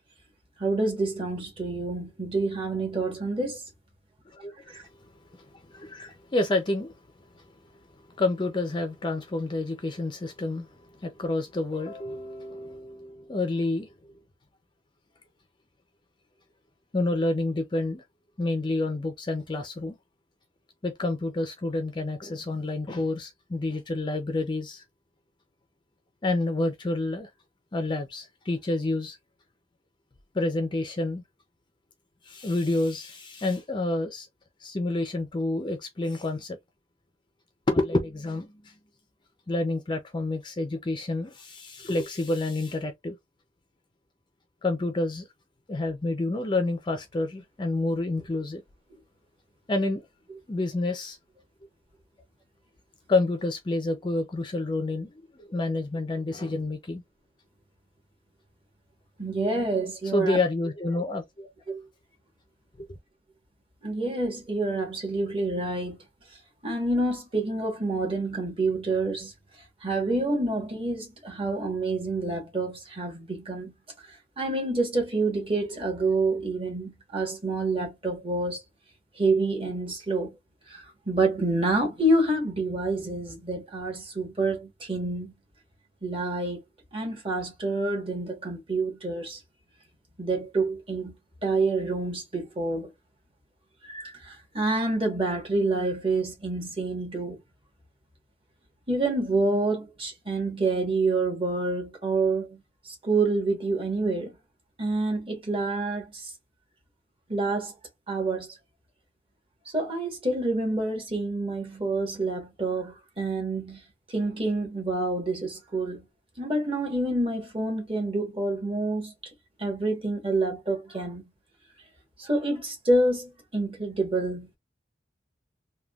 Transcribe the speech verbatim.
How does this sound to you? Do you have any thoughts on this? Yes, I think computers have transformed the education system across the world. Early, you know, learning depend mainly on books and classroom. With computers, student can access online course, digital libraries, and virtual uh, labs. Teachers use presentation videos and uh, s- simulation to explain concept. Online exam learning platform makes education flexible and interactive. Computers have made you know learning faster and more inclusive. And in business, computers plays a, cu- a crucial role in management and decision making. Yes, So you're they are used, you know, up. Yes, you're absolutely right. And you know, speaking of modern computers, have you noticed how amazing laptops have become? I mean, just a few decades ago, even a small laptop was heavy and slow. But now you have devices that are super thin, light, and faster than the computers that took entire rooms before. And the battery life is insane too. You can watch and carry your work or school with you anywhere, and it lasts lasts hours. So I still remember seeing my first laptop and thinking, "Wow, this is cool." But now even my phone can do almost everything a laptop can. So it's just incredible.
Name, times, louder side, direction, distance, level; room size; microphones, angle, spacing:
voice 1, 0.6-3.6 4.7-4.8 59.2-60.4 61.7-61.8 63.8-66.0 66.6-69.3 69.8-78.6 79.1-80.4 80.7-85.3 86.0-86.6 86.9-89.4 90.2-91.1 91.4-92.9 93.8-97.4 98.9-102.6 103.0-104.4 104.8-106.3 107.3-107.8 108.1-108.5 109.7-113.8 114.1-116.0 116.4-119.1 119.6-121.2 122.2-124.5, right 2 dB, 30° right, 1.3 m, -28 dB
voice 2, 5.3-6.9 7.3-7.4 8.2-10.7 11.0-13.9 16.9-18.0 18.4-20.0 20.8-24.8 26.2-27.3 27.7-29.2 30.3-31.2 32.2-34.3 34.6-36.6 37.7-38.7 39.5-43.2 44.6-45.3 45.7-48.6 49.7-50.0 50.5-51.2 53.1-57.0 60.1-61.5 62.8-62.9, left 2 dB, 25° left, 0.5 m, -29 dB
3.4 x 2.2 x 2.3 m
head